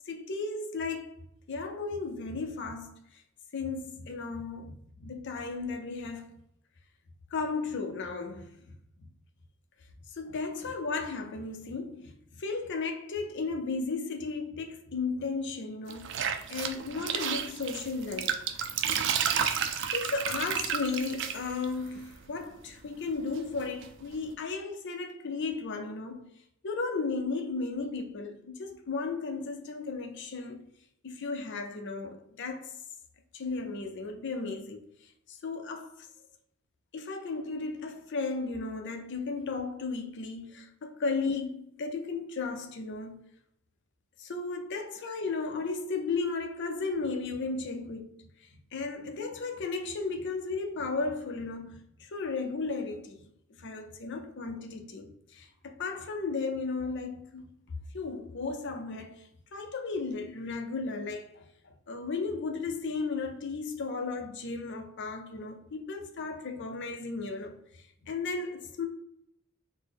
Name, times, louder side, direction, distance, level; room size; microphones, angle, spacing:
voice 1, 0.1-1.2 1.5-3.2 3.5-4.7 5.0-6.4 7.3-8.7 9.0-9.1 10.1-16.2 16.5-18.4 19.6-26.3 26.6-30.7 31.0-32.8 33.3-35.9 36.9-43.3 44.2-48.2 48.7-53.3 53.6-68.9, left 4 dB, 60° left, 0.5 m, -35 dB
sound 1, 15.9-22.1 23.1-23.9, right 8 dB, 60° right, 0.4 m, -31 dB
3.9 x 2.1 x 3.3 m
head